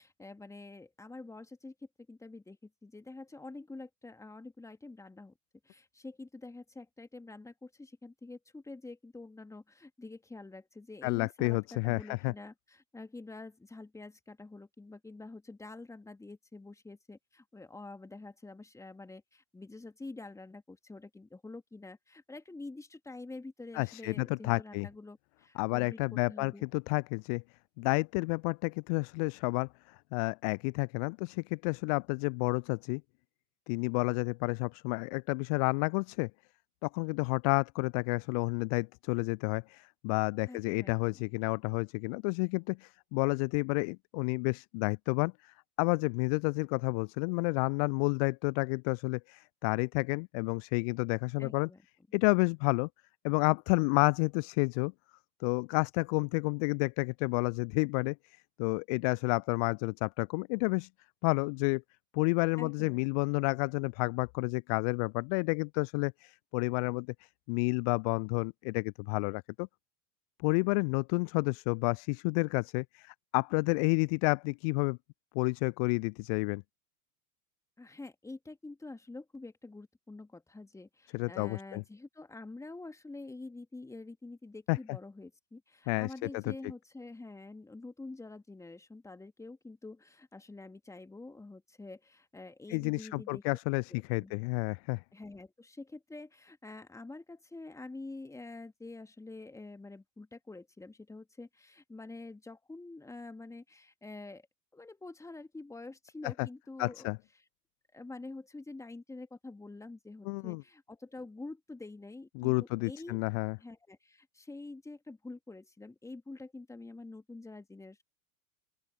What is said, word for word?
অ্যা মানে আমার বড় চাচীর ক্ষেত্রে কিন্তু আমি দেখেছি যে দেখা যাচ্ছে অনেকগুলো একটা আ অনেকগুলো আইটেম রান্না হচ্ছে। সে কিন্তু দেখা যাচ্ছে একটা আইটেম রান্না করছে সেখান থেকে ছুটে যেয়ে কিন্তু অন্যান্য দিকে খেয়াল রাখছে যে খেয়াল এই রাখতেই সালাদ হচ্ছে। কাটা হ্যাঁ, হলো হ্যাঁ, হ্যাঁ। কিনা, আ কিংবা ঝাল পেঁয়াজ কাটা হলো কিংবা কিংবা হচ্ছে ডাল রান্না দিয়েছে, বসিয়েছে। ওই অ দেখা যাচ্ছে আমার সা মানে মেজো চাচীই ডাল রান্না করছে ওটা কিন্তু হলো কিনা। মানে একটা নির্দিষ্ট টাইমের ভিতরে আ আসলে সেটা তো যেহেতু থাকেই। রান্নাগুলো আবার কমপ্লিট একটা করতে ব্যাপার হবে। কিন্তু থাকে যে দায়িত্বের ব্যাপারটা কিন্তু আসলে সবার আ একই থাকে না। তো সেক্ষেত্রে আসলে আপনার যে বড় চাচী, তিনি বলা যেতে পারে সবসময় একটা বিষয় রান্না করছে, তখন কিন্তু হঠাৎ করে তাকে আসলে অন্যের দায়িত্বে চলে যেতে হয়। বা দেখে যে একদম, এটা একদম। হয়েছে কিনা, ওটা হয়েছে কিনা। তো সেক্ষেত্রে বলা যেতেই পারে ই উনি বেশ দায়িত্ববান। আবার যে মেজো চাচীর কথা বলছিলেন, মানে রান্নার মূল দায়িত্বটা কিন্তু আসলে তারই থাকেন এবং সেই কিন্তু দেখাশোনা করেন। একদম, একদম। এটাও বেশ ভালো এবং আপনার মা যেহেতু সেজো, তো কাজটা কমতে, কমতে কিন্তু একটা ক্ষেত্রে বলা যেতেই পারে। তো এটা আসলে আপনার মায়ের জন্য চাপটা কমে। এটা বেশ ভালো যে পরিবারের মধ্যে যে একদম, একদম। মিলবন্ধন রাখার জন্য ভাগ, ভাগ করে যে কাজের ব্যাপারটা, এটা কিন্তু আসলে পরিবারের মধ্যে মিল বা বন্ধন এটা কিন্তু ভালো রাখে। তো পরিবারের নতুন সদস্য বা শিশুদের কাছে আপনাদের এই রীতিটা আপনি কিভাবে পরিচয় করিয়ে দিতে চাইবেন? আ হ্যাঁ, এইটা কিন্তু আসলেও খুবই একটা গুরুত্বপূর্ণ কথা যে সেটা অ্যা তো অবশ্যই। যেহেতু আমরাও আসলে এই রীতি এ রীতিনীতি দেখেই বড় হয়েছি। হ্যাঁ, আমাদের সেটা তো যে ঠিক। হচ্ছে হ্যাঁ, ন নতুন যারা জেনারেশন তাদেরকেও কিন্তু আসলে আমি চাইবো হচ্ছে অ্যা এই এই জিনিস রীতিনীতি সম্পর্কে দেখে আসলে শিখাইতে। হ্যাঁ, হ্যাঁ। হ্যাঁ, হ্যাঁ। তো সেক্ষেত্রে আ আমার কাছে আমি অ্যা যে আসলে অ্যা মানে ভুলটা করেছিলাম সেটা হচ্ছে মানে যখন আ মানে অ্যা মানে বোঝার আরকি বয়স ছিল কিন্তু আচ্ছা। অ্যা মানে হচ্ছে ওই যে নাইন টেন এর কথা বললাম যে হচ্ছে হুম, অতটাও গুরুত্ব দেই নাই। কিন্তু গুরুত্ব এই দিচ্ছেন না। হ্যাঁ। হ্যাঁ, হ্যাঁ। সেই যে একটা ভুল করেছিলাম, এই ভুলটা কিন্তু আমি আমার নতুন যারা জেনারেশন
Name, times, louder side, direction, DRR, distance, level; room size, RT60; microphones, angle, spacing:
voice 1, 0.0-1.7 2.1-5.3 5.6-26.7 40.4-41.2 51.4-51.8 62.6-63.0 77.8-93.4 93.9-94.3 95.1-104.5 104.7-107.1 107.9-113.3 113.6-118.0, left 2 dB, 5° left, 2.4 m, -47 dB
voice 2, 11.0-12.3 23.7-24.9 25.6-27.4 27.8-33.0 33.7-36.3 36.8-51.7 52.1-52.9 53.2-54.9 55.4-58.2 58.6-60.9 61.2-61.8 62.1-67.1 67.5-69.7 70.4-75.0 75.3-76.6 81.1-81.8 84.7-84.8 85.9-86.5 92.7-95.0 106.2-106.5 106.8-107.2 110.3-110.6 112.4-113.6, left 34 dB, 25° left, 0.4 m, -30 dB
open air
figure-of-eight pair, 85°, 43 cm